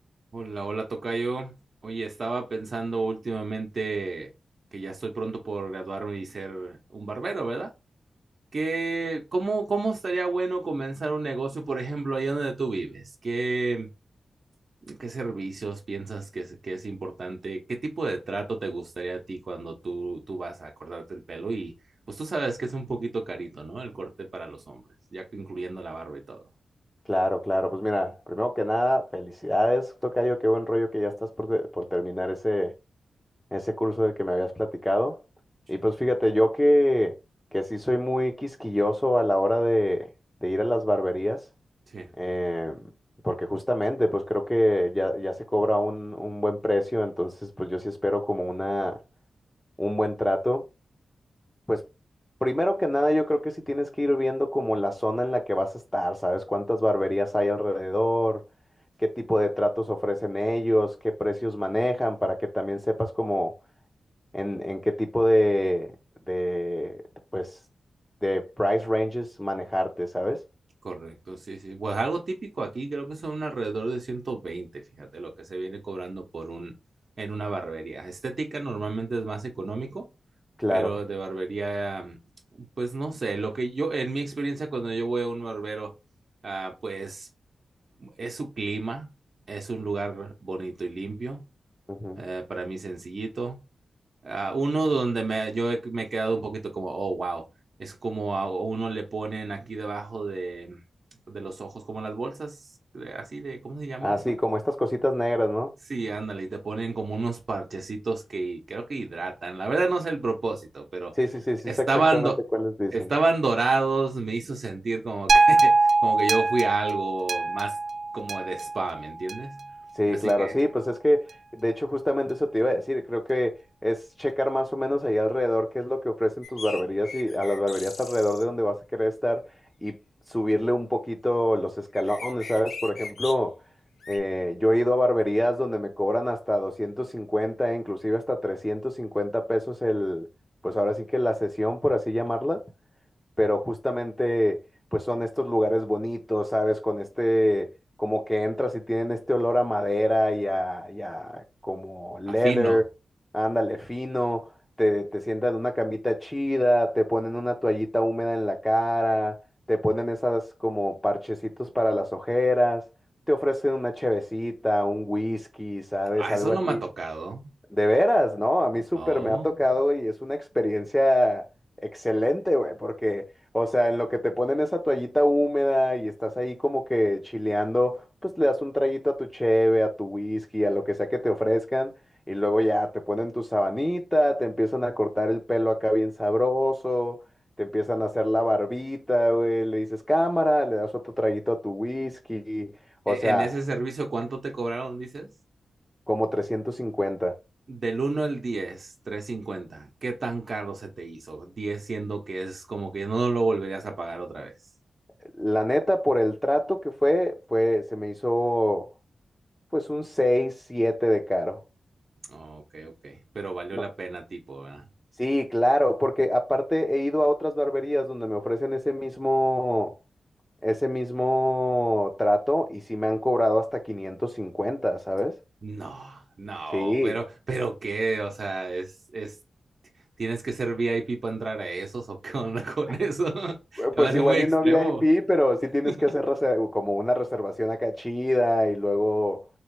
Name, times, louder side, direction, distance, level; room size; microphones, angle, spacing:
voice 1, 0.3-1.5 1.8-4.3 4.7-7.7 8.5-13.9 14.9-21.7 22.1-24.8 25.1-26.4 41.9-42.1 70.8-76.7 77.2-80.0 80.7-82.2 82.8-85.9 86.4-87.3 88.0-89.1 89.5-91.4 92.2-93.6 94.2-97.4 97.8-100.8 101.3-102.7 102.9-104.4 105.9-111.1 111.7-112.4 112.9-117.8 118.1-119.7 120.1-120.6 152.3-152.8 166.2-167.5 169.0-169.5 193.1-195.3 197.7-204.5 212.3-214.8 225.6-229.3 230.2-235.0 235.8-235.9, right 3 dB, 50° right, 0.8 m, -30 dB
voice 2, 27.1-32.7 33.5-35.2 35.7-37.2 37.5-40.1 40.4-41.4 42.2-42.8 43.2-49.0 49.8-50.6 51.7-51.8 52.4-58.4 59.0-63.5 64.3-65.9 66.3-67.0 67.3-67.6 68.2-70.4 80.6-80.9 91.9-92.2 104.0-105.7 111.2-111.9 112.1-113.1 120.0-123.6 123.8-129.5 129.8-129.9 130.3-133.6 134.1-140.3 140.6-142.6 143.4-144.6 144.9-147.7 148.0-152.8 153.3-154.5 154.8-159.4 159.7-162.9 163.3-166.8 167.7-171.4 171.9-173.3 173.5-181.9 182.3-187.2 187.6-192.7 193.1-193.5 196.1-197.4 205.4-208.9 209.7-211.6 213.7-213.8 215.2-219.9 220.6-225.3 226.7-227.1 233.8-239.4, equal, 10° left, 0.5 m, -25 dB
sound 1, 115.3-119.6 120.3-120.4, right 3 dB, 75° right, 0.4 m, -22 dB
sound 2, 126.4-128.4 131.9-133.3 134.0-134.2, left 4 dB, 70° left, 0.7 m, -38 dB
3.6 x 3.0 x 3.2 m
wide cardioid pair, 95°, 0 cm